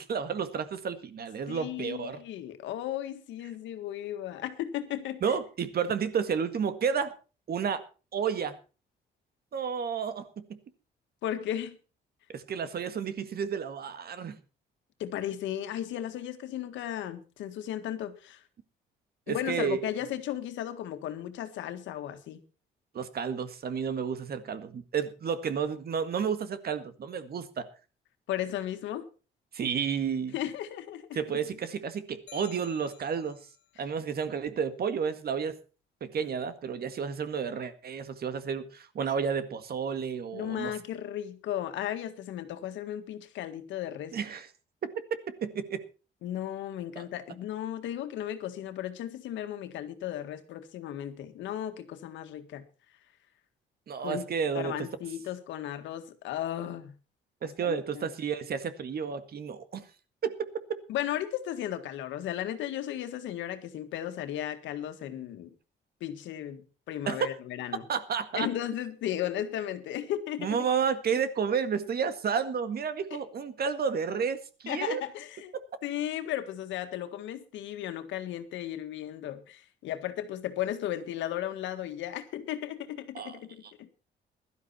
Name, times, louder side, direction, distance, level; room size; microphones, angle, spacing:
voice 1, 0.0-2.2 5.2-7.2 7.5-7.8 8.1-8.6 9.5-10.6 12.3-14.4 19.3-19.9 22.9-27.7 29.5-30.4 31.1-33.4 33.8-35.6 36.0-40.7 44.1-44.5 45.4-45.8 47.0-47.1 53.9-54.9 57.4-59.8 60.2-60.5 67.1-67.3 67.9-68.5 70.4-75.0 83.1-83.4, right 6 dB, 55° right, 1.8 m, -31 dB
voice 2, 1.5-5.2 11.2-11.8 15.0-18.4 19.3-22.4 28.3-29.0 30.3-31.2 40.3-44.2 46.2-52.6 54.0-54.2 54.5-56.9 57.4-58.1 60.9-65.5 66.0-67.8 68.3-70.6 74.7-75.5 75.8-83.9, left 11 dB, 90° left, 1.8 m, -35 dB
sound 1, 32.3-33.7, left 11 dB, 70° left, 1.8 m, -52 dB
16.0 x 12.0 x 4.3 m
cardioid pair, 90°, 19 cm